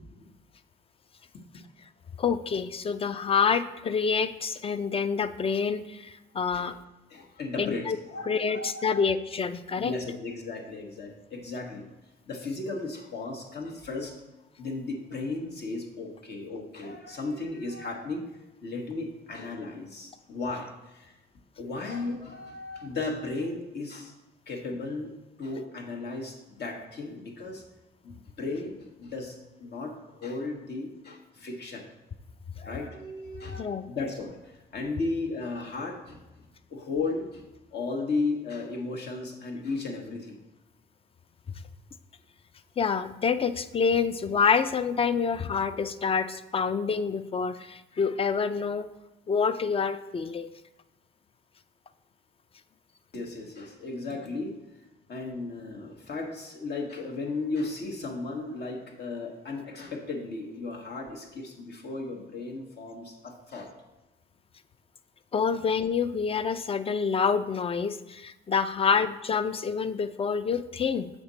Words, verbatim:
Okay, so the heart reacts and then the brain uh, Interprets. interprets the reaction, Yes, correct? exactly, exactly, exactly. The physical response comes first, then the brain says, okay, okay, something is happening. Let me analyze why. Why the brain is capable to analyze that thing? Because brain does not hold the fiction, right? Right. That's what. And the uh, heart hold all the uh, emotions and each and everything. Yeah, that explains why sometimes your heart starts pounding before you ever know what you are feeling. Yes, yes, yes, exactly. And uh, facts like when you see someone like uh, unexpectedly, your heart skips before your brain forms a thought. Or when you hear a sudden loud noise, the heart jumps even before you think.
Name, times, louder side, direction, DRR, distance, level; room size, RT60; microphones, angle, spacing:
voice 1, 2.2-6.7 7.6-8.0 8.3-10.0 33.6-33.9 42.8-48.9 49.3-50.5 65.3-71.1, left 6 dB, 30° left, 13 dB, 0.4 m, -27 dB
voice 2, 7.1-9.1 9.8-11.9 12.3-14.1 14.6-18.2 18.6-21.2 21.6-24.1 24.5-25.1 25.4-27.6 28.0-31.9 32.6-36.2 36.7-37.5 37.7-40.4 53.1-54.5 55.1-63.7, left 3 dB, 55° left, 1 dB, 1.4 m, -35 dB
7.0 x 5.1 x 4.0 m, 1.0 s
cardioid pair, 90°, 20 cm